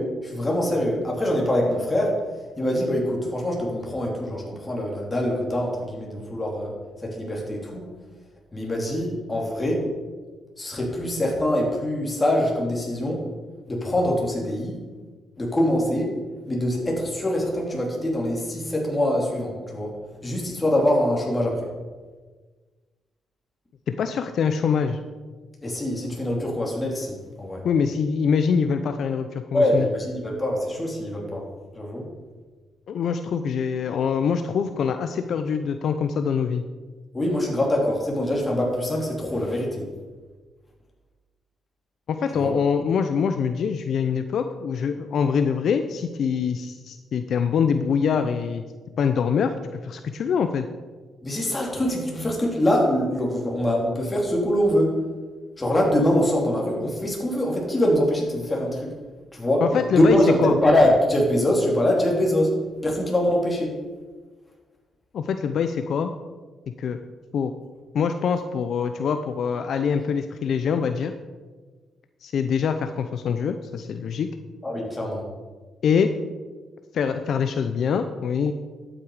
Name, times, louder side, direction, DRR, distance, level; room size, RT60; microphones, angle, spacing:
voice 1, 0.0-2.2 2.6-7.8 8.5-9.8 10.6-13.2 13.7-14.8 15.4-16.1 16.5-19.9 20.2-21.6 25.6-27.6 29.5-31.4 31.7-32.0 37.1-39.9 42.3-42.5 51.2-54.9 55.6-58.9 59.3-62.5 62.8-63.7 74.6-75.3, left 1 dB, 20° left, -1 dB, 3.3 m, -23 dB
voice 2, 24.0-25.0 27.6-29.9 32.9-36.6 42.1-48.6 49.0-49.6 49.8-50.7 59.6-60.6 65.1-66.1 66.8-67.0 67.3-67.5 67.9-71.1 72.2-74.3 75.8-76.1 76.9-78.5, left 6 dB, 65° left, 8 dB, 0.6 m, -24 dB
12.0 x 9.0 x 5.0 m, 1.4 s
cardioid pair, 105°, 0 cm